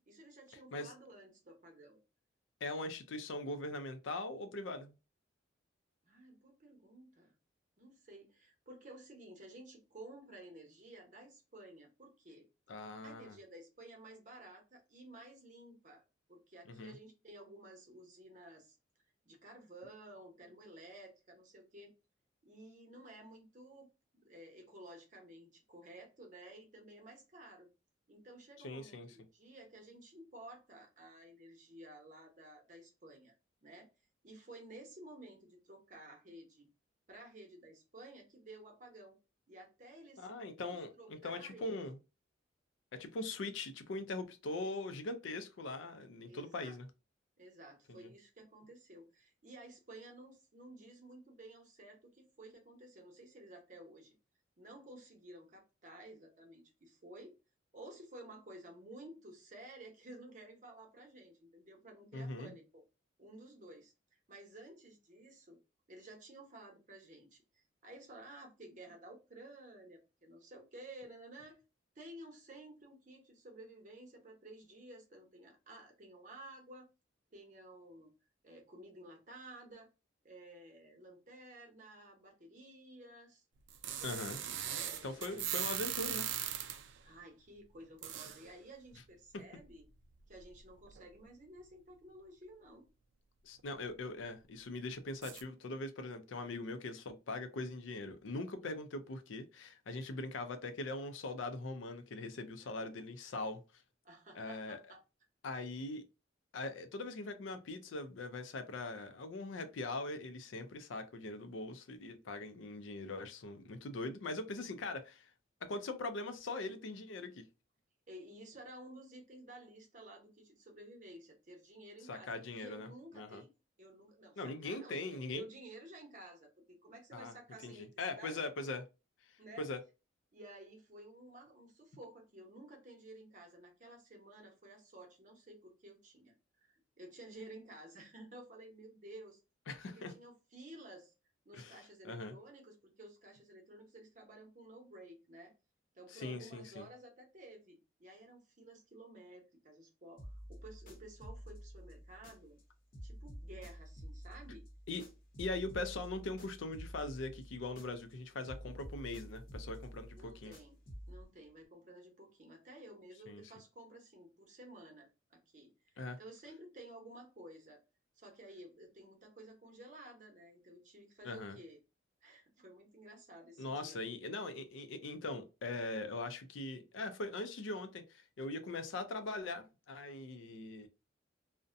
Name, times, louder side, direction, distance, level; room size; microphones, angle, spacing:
voice 1, 0.0-2.0 6.0-7.3 7.8-12.5 13.0-16.0 16.3-18.8 19.2-21.9 22.4-23.9 24.1-27.7 28.1-33.3 33.6-33.9 34.2-36.7 37.1-39.2 39.5-40.3 41.0-41.7 44.6-44.7 46.3-46.8 47.4-54.2 54.6-57.3 57.7-62.8 63.2-63.9 64.3-65.6 65.9-71.6 71.9-76.9 77.3-78.1 78.4-79.9 80.2-83.4 83.9-85.4 87.0-89.8 90.3-92.9 98.6-98.7 99.9-100.2 102.8-102.9 104.0-105.0 118.1-123.5 123.8-128.4 129.4-129.7 130.3-139.4 139.9-141.1 141.4-145.5 145.9-152.6 153.0-154.6 160.1-160.8 161.1-167.8 168.2-171.8 172.2-174.0 174.2-174.3, right 1 dB, 40° right, 0.8 m, -54 dB
voice 2, 2.6-5.0 12.7-13.4 16.7-17.0 28.6-29.1 40.2-42.0 42.9-46.9 47.9-48.1 62.1-62.5 84.0-84.4 85.0-86.3 93.4-103.6 104.3-104.8 105.4-106.0 106.5-115.3 115.6-117.4 122.1-122.9 123.1-123.4 124.4-125.4 127.1-127.3 127.6-128.9 129.6-129.8 139.7-140.1 141.5-141.8 142.0-142.3 146.1-146.8 154.9-155.0 155.4-160.5 163.3-163.4 166.0-166.2 171.2-171.6 173.6-180.9, left 2 dB, 85° left, 0.4 m, -41 dB
sound 1, 83.7-87.0 88.0-88.4 89.7-89.8 90.4-90.5 90.9-91.0 95.2-95.4, right 10 dB, 70° right, 0.3 m, -39 dB
Conscience Pilot Drumloop, 150.2-152.7 152.9-158.2 158.4-161.2, equal, 50° left, 0.8 m, -50 dB
2.6 x 2.1 x 2.5 m
head